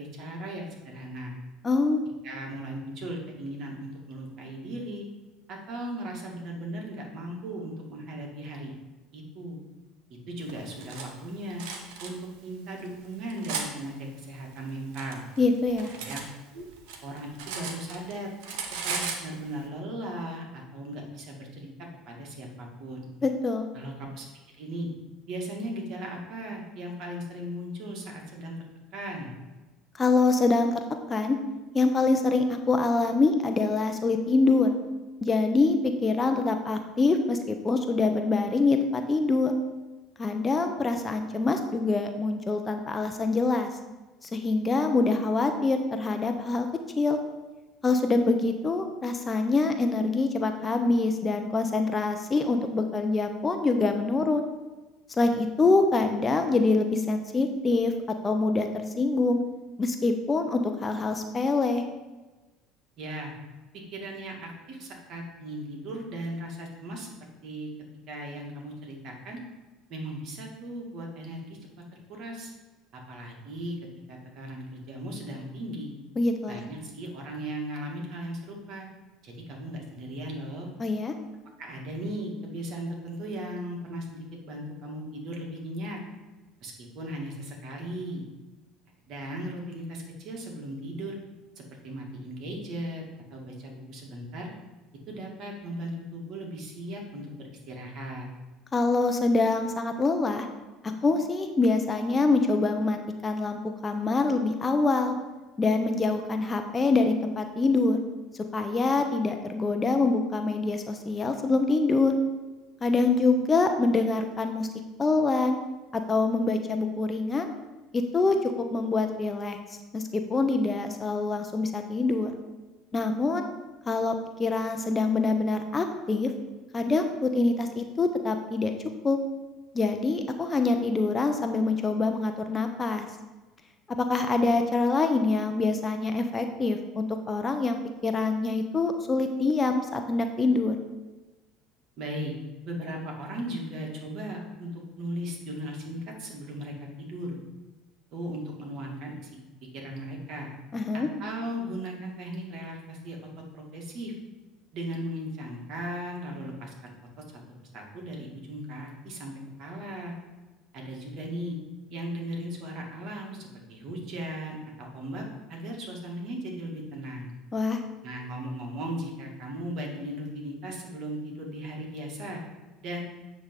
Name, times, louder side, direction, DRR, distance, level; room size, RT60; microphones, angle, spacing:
voice 1, 0.0-1.3 2.2-5.1 5.5-8.8 9.1-9.6 10.3-11.6 12.0-12.2 12.4-15.2 15.9-16.2 16.5-16.7 17.0-18.4 18.8-21.7 22.1-23.1 23.7-24.9 25.3-28.6 28.9-29.3 63.0-63.3 63.7-67.1 67.4-67.7 68.1-69.4 69.9-71.6 72.1-72.5 72.9-73.8 74.1-75.9 76.5-78.9 79.2-80.7 81.6-86.0 86.6-88.2 89.1-91.2 91.6-93.0 93.3-94.5 95.1-98.3 142.0-142.3 142.6-144.7 145.0-147.4 148.1-149.3 149.7-150.5 150.9-154.2 154.7-157.4 157.7-159.3 159.6-160.1 160.7-161.6 161.9-167.3 168.0-172.4 172.8-173.0, right 1 dB, 55° right, 0 dB, 2.0 m, -37 dB
voice 2, 1.6-2.0 15.4-15.9 23.2-23.7 30.0-31.4 31.7-34.7 35.2-39.5 40.2-43.7 44.3-46.7 47.0-47.2 47.8-54.4 55.2-57.9 58.2-59.4 59.8-61.8 76.2-76.6 80.8-81.1 98.7-100.5 100.8-105.1 105.6-108.0 108.5-112.1 112.8-114.7 115.0-115.6 115.9-117.5 117.9-119.6 119.9-122.3 122.9-123.5 123.9-126.3 126.7-128.7 129.0-129.2 129.7-133.1 133.9-140.8 150.7-151.1 167.5-167.8, left 3 dB, 25° left, 6 dB, 0.8 m, -25 dB
Cutlery silverware, 10.5-11.1 11.6-12.1 12.8-13.7 14.6-16.3 16.6-18.1 18.4-19.3, right 5 dB, 70° right, 0.9 m, -35 dB
8.7 x 3.5 x 5.3 m, 1.2 s
hypercardioid pair, 70°, 0 cm